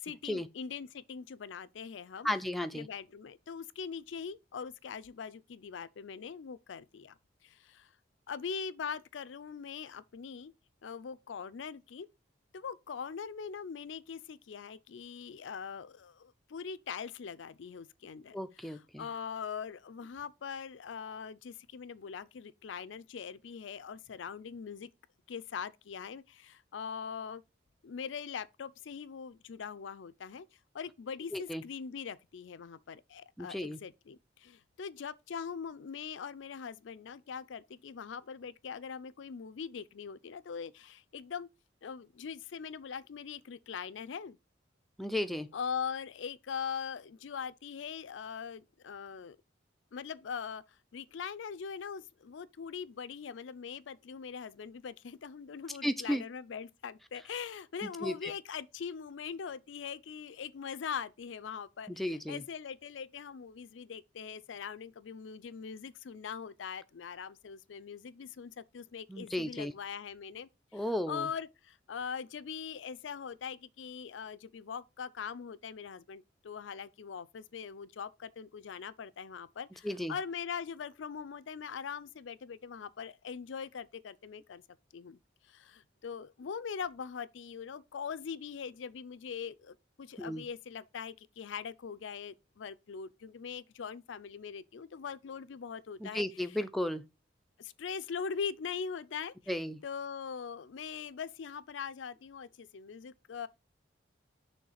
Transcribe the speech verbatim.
Sitting जी। Indian sitting जो बनाते हैं हम हाँ जी, हाँ अपने जी। बेडरूम में, तो उसके नीचे ही और उसके आजू-बाजू की दीवार पे मैंने वो कर दिया। अभी बात कर रही हूँ मैं अपनी अ, वो कॉर्नर की, तो वो कॉर्नर में ना मैंने कैसे किया है कि अ, पूरी टाइल्स लगा दी है उसके अंदर। Okay, okay. और वहाँ पर अ, जैसे कि मैंने बोला कि रिक्लाइनर चेयर भी है और सराउंडिंग म्यूज़िक के साथ किया है। अ, मेरे लैपटॉप से ही वो जुड़ा हुआ होता है और एक जी, बड़ी-सी जी। स्क्रीन भी रखती है वहाँ पर ए अ, जी। एग्ज़ैक्टली। तो जब चाहूँ म मैं और मेरे हस्बैंड ना क्या करते कि वहाँ पर बैठ के अगर हमें कोई मूवी देखनी होती है ना, तो ए एकदम अ, जिससे मैंने बोला कि मेरी एक रिक्लाइनर है जी, जी। और एक अ, जो आती है अ अ, मतलब अ, रिक्लाइनर जो है ना उस वो थोड़ी बड़ी है, मतलब मैं पतली हूँ, मेरे हस्बैंड भी पतले हैं, तो हम दोनों वो जी, जी। रिक्लाइनर में बैठ सकते हैं। मतलब जी, वो भी जी। एक अच्छी मूवमेंट होती है कि एक मज़ा आती है वहाँ पर। जी, जी। ऐसे लेटे-लेटे हम मूवीज़ भी देखते हैं, सराउंडिंग कभी मुझे म्यूज़िक सुनना होता है तो मैं आराम से उसमें म्यूज़िक भी सुन सकती हूँ, उसमें एक एसी जी, भी जी। लगवाया है मैंने। ओह! और अ, जब भी ऐसा होता है कि कि अ, जब भी वॉक का काम होता है, मेरे हस्बैंड तो हालाँकि वो ऑफ़िस में वो जॉब करते हैं, उनको जाना पड़ता है वहाँ पर। जी, जी। और मेरा जो वर्क फ्रॉम होम होता है, मैं आराम से बैठे-बैठे वहाँ पर एन्जॉय करते-करते मैं कर सकती हूँ। तो वो मेरा बहुत ही यू नो कॉज़ी भी है जब भी मुझे अ, कुछ हुँ। अभी ऐसे लगता है कि कि हेडेक हो गया है वर्कलोड, क्योंकि मैं एक जॉइंट फैमिली में रहती हूँ, तो वर्कलोड भी बहुत होता है। जी, जी, बिल्कुल। स्ट्रेस लोड भी इतना ही होता है, जी। तो मैं बस यहाँ पर आ जाती हूँ, अच्छे से म्यूज़िक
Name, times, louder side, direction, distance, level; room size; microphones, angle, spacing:
voice 1, 0.0-2.3 2.7-7.1 7.4-7.9 8.3-10.5 10.8-12.1 12.5-18.4 18.6-24.9 25.3-27.4 27.8-30.5 30.7-41.5 41.8-44.4 45.5-49.4 49.9-84.6 84.9-96.2 97.6-99.4 99.8-103.5, left 6 dB, 85° left, 0.4 m, -42 dB
voice 2, 2.2-2.9 18.3-19.1 31.3-31.6 33.4-33.8 45.0-45.5 55.8-56.2 57.8-58.3 61.9-62.4 69.1-69.7 70.7-71.3 79.8-80.2 90.2-90.4 96.0-97.0 99.5-99.8, left 1 dB, ahead, 0.4 m, -34 dB
6.3 x 3.3 x 5.7 m
head